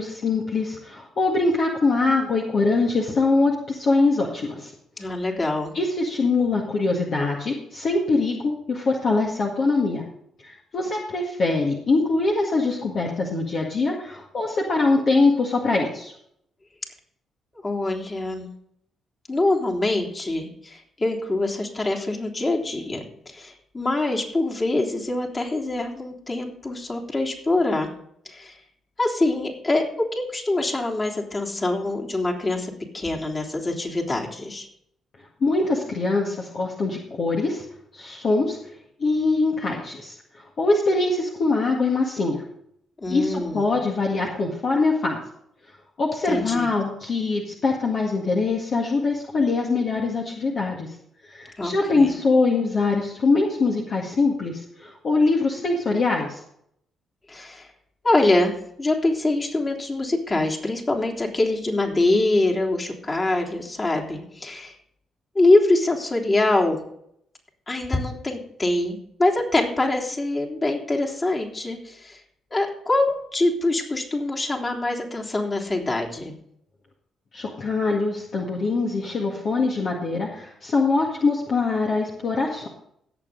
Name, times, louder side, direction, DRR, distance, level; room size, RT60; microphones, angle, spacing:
voice 1, 0.0-4.7 5.7-10.1 10.4-16.1 35.4-37.6 37.9-38.6 39.0-40.2 40.6-42.4 43.1-45.2 46.0-50.9 51.3-56.4 77.3-82.7, left 3 dB, 55° left, -1 dB, 1.8 m, -23 dB
voice 2, 5.0-5.7 17.6-18.5 19.3-27.9 28.2-28.6 29.0-34.7 43.0-43.8 46.2-46.7 51.6-52.1 57.3-57.7 58.0-58.5 58.8-64.7 65.3-66.8 67.7-72.2 72.5-76.4, left 2 dB, 35° left, 0 dB, 3.3 m, -24 dB
16.5 x 7.4 x 3.9 m, 0.70 s
hypercardioid pair, 50°, 0 cm